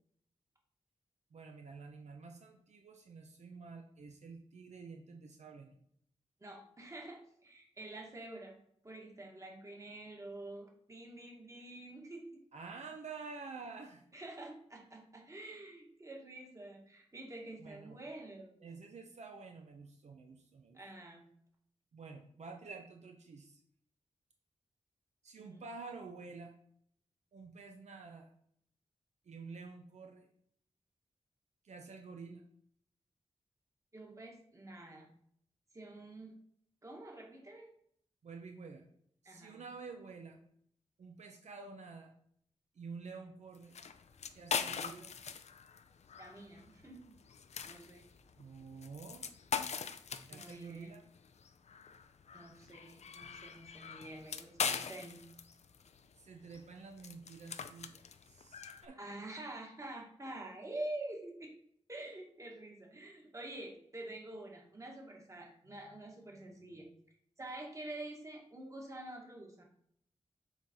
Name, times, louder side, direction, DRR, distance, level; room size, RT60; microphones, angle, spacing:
voice 1, 1.3-5.8 12.5-14.1 17.6-18.0 18.6-20.8 21.9-23.6 25.2-26.5 27.3-28.3 29.3-30.3 31.6-32.4 38.2-38.9 39.2-40.4 41.0-42.1 42.8-43.7 44.3-45.1 48.4-49.3 50.3-51.1 56.2-59.0, right 4 dB, 75° right, 3 dB, 0.7 m, -49 dB
voice 2, 6.4-8.6 8.8-12.3 14.1-18.6 20.7-21.3 25.4-25.7 33.9-35.1 35.7-36.3 36.8-37.7 39.2-39.6 46.2-47.0 47.6-48.0 50.3-50.9 52.3-55.2 59.0-61.5 61.9-66.9 67.4-69.6, right 1 dB, 25° right, 0 dB, 1.5 m, -47 dB
sound 1, 43.5-58.9, left 6 dB, 70° left, 0.5 m, -42 dB
7.0 x 4.0 x 4.3 m, 0.68 s
wide cardioid pair, 135°, 12 cm